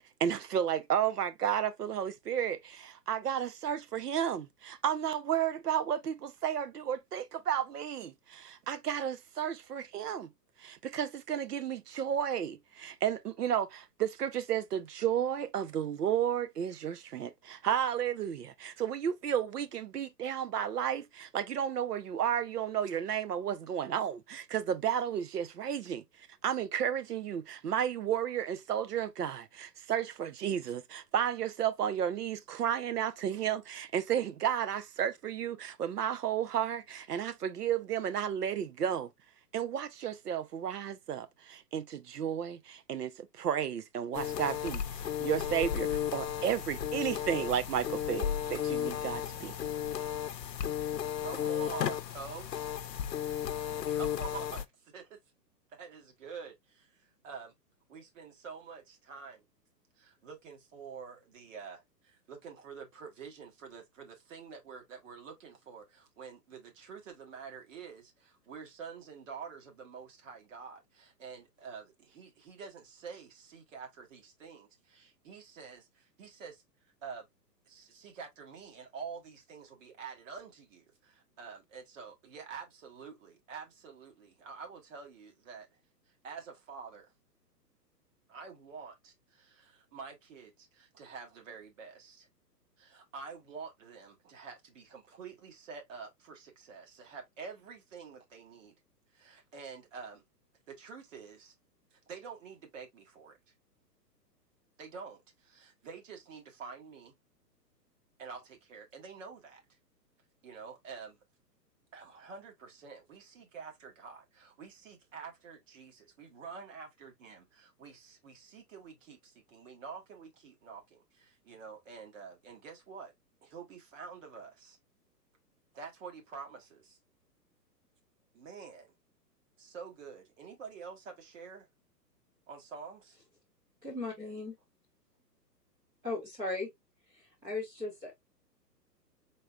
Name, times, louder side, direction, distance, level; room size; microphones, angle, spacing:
voice 1, 0.2-10.3 10.6-26.0 26.4-39.1 39.5-44.8 45.2-49.5, right 9 dB, 65° right, 0.7 m, -32 dB
sound 1, 44.1-54.6, left 9 dB, 75° left, 0.7 m, -34 dB
voice 2, 51.2-52.7 53.5-55.1 55.7-57.5 57.9-59.4 60.0-76.6 77.0-77.3 77.7-85.7 86.2-87.1 88.3-92.3 92.8-98.7 99.1-100.2 100.7-101.5 101.9-103.4 104.8-107.1 108.2-109.6 110.4-111.2 111.9-123.1 123.4-124.8 125.7-127.0 128.3-128.9 129.6-131.7 132.5-133.1, right 5 dB, 50° right, 1.6 m, -47 dB
voice 3, 133.8-134.5 136.0-136.7 137.1-138.1, left 2 dB, 5° right, 0.4 m, -37 dB
3.9 x 3.7 x 2.3 m
figure-of-eight pair, 125°, 50 cm